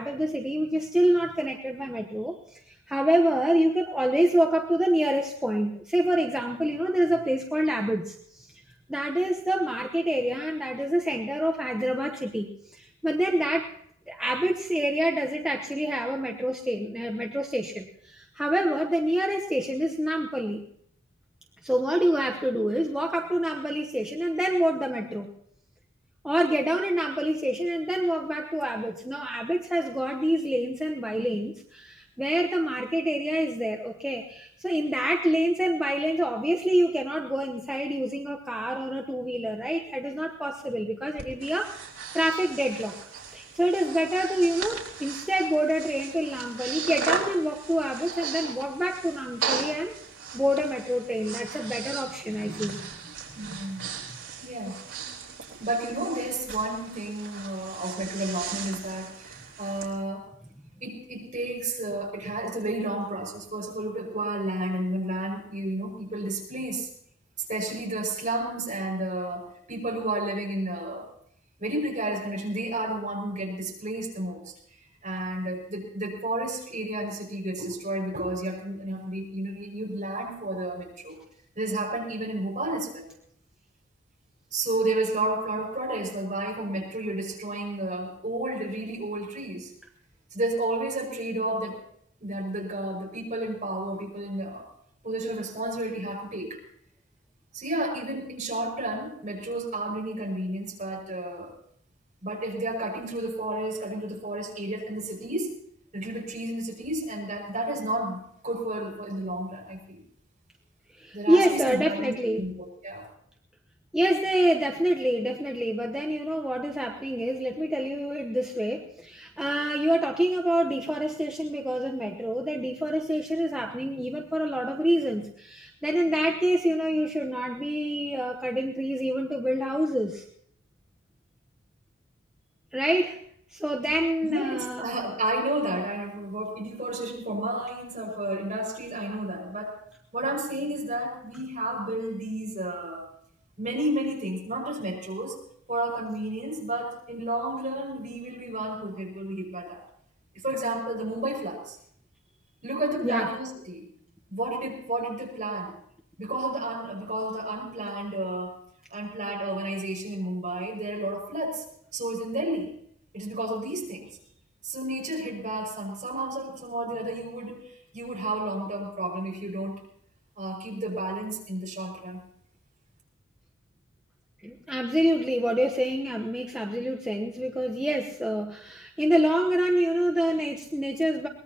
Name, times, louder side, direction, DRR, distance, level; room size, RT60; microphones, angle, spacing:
voice 1, 0.0-2.6 2.9-8.5 8.9-13.7 14.1-20.6 21.6-25.3 26.2-41.8 42.1-43.0 43.3-49.9 50.3-52.9 53.5-53.6 111.0-112.5 113.9-130.2 132.7-133.2 133.5-134.9 153.0-153.3 174.4-181.3, equal, 5° right, 0 dB, 1.0 m, -27 dB
Breathing, 41.2-59.9, right 5 dB, 80° right, 3.6 m, -37 dB
voice 2, 53.3-53.9 54.4-54.7 55.5-60.3 60.8-66.9 67.5-71.1 71.6-74.5 75.0-81.2 81.5-83.1 84.5-89.7 90.3-91.8 92.2-94.7 95.0-96.6 97.5-101.5 102.2-105.5 105.9-110.0 111.1-113.1 134.2-139.8 140.1-143.1 143.6-145.4 145.7-149.8 150.3-151.8 152.6-153.9 154.3-155.7 156.2-158.6 158.9-161.6 161.9-162.7 163.1-164.1 164.6-169.8 170.4-172.2, right 1 dB, 35° right, -1 dB, 5.9 m, -31 dB
23.0 x 19.5 x 2.9 m, 0.66 s
head